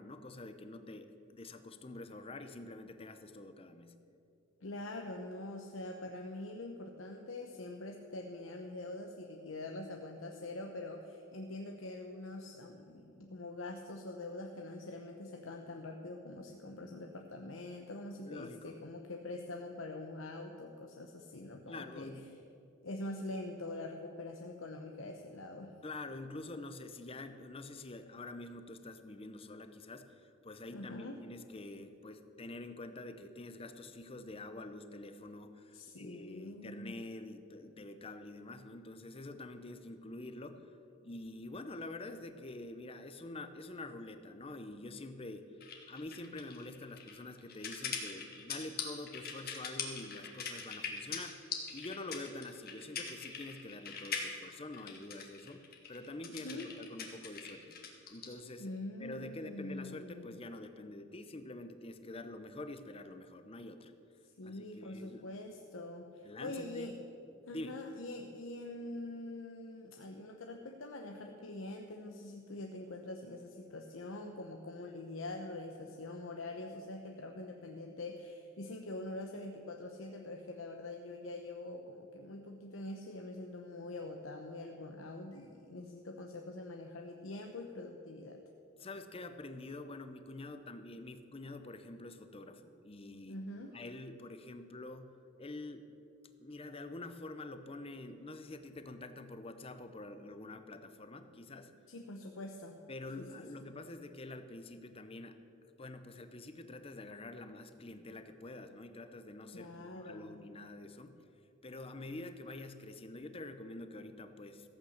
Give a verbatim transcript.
¿no? Cosa de que no te desacostumbres a ahorrar y simplemente te gastes todo cada mes. Claro, no, o sea, para mí lo importante siempre es terminar mis deudas y liquidarlas a cuenta cero, pero entiendo que hay algunos um, como gastos o deudas que no necesariamente se acaban tan rápido, como si compras un departamento, como si pediste como que préstamo para un auto, cosas así, ¿no? Como claro. que es más lento la recuperación económica de ese lado. Claro, incluso no sé si ya, no sé si ahora mismo tú estás viviendo sola quizás, pues ahí uh-huh. también tienes que pues tener en cuenta de que tienes gastos fijos de agua, luz, teléfono, sí. eh, internet, T V cable y demás, ¿no? Entonces eso también tienes que incluirlo. Y bueno, la verdad es de que, mira, es una, es una ruleta, ¿no? Y yo siempre, a mí siempre me molestan las personas que te dicen que dale todo tu esfuerzo a algo y las cosas van a funcionar. Y yo no lo veo tan así, yo siento que sí tienes que darle todo tu esfuerzo, no hay dudas de eso, pero también tienes que contar con un poco de suerte. Entonces, mm. ¿pero de qué depende la suerte? Pues ya no depende de ti, simplemente tienes que dar lo mejor y esperar lo mejor, no hay otra. Sí, así que, por supuesto. Lánzate. Oye, ajá, y, y en, en lo que respecta a manejar clientes, no sé si tú ya te encuentras en esa situación, como cómo lidiar, organización, horarios, o sea, que el trabajo independiente, dicen que uno lo hace veinticuatro siete, pero es que la verdad yo ya llevo como que muy poquito en eso y yo me siento muy agotada, muy al burnout y necesito consejos de manejar mi tiempo y productividad. ¿Sabes qué he aprendido? Bueno, mi cuñado también, mi cuñado por ejemplo es fotógrafo y uh-huh. a él, por ejemplo, él, mira, de alguna forma lo pone, no sé si a ti te contactan por WhatsApp o por alguna plataforma, quizás. Sí, por supuesto. Pero sí, sí. lo que pasa es de que él al principio también, bueno, pues al principio tratas de agarrar la más clientela que puedas, ¿no? Y tratas de no ser claro. malo ni nada de eso. Pero a medida que vayas creciendo, yo te recomiendo que ahorita pues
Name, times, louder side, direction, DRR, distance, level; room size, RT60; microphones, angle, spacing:
voice 1, 0.0-4.0 18.3-18.8 21.7-22.2 25.8-40.8 41.0-45.6 45.9-57.8 58.1-58.7 59.0-63.9 64.4-65.3 66.2-66.9 67.5-67.7 88.8-93.4 93.7-95.9 96.4-101.7 102.9-105.4 105.8-111.3 111.6-114.7, left 2 dB, 30° left, 9 dB, 0.7 m, -47 dB
voice 2, 4.6-22.1 22.8-25.7 30.7-31.2 35.7-36.9 56.4-56.7 58.6-60.4 64.2-67.0 67.5-88.4 93.3-93.7 101.9-102.8 103.2-103.6 109.5-110.4, left 2 dB, 80° left, 3 dB, 0.8 m, -44 dB
sound 1, 45.6-58.3, left 6 dB, 50° left, 1.6 m, -42 dB
14.5 x 8.7 x 6.5 m, 2.8 s
head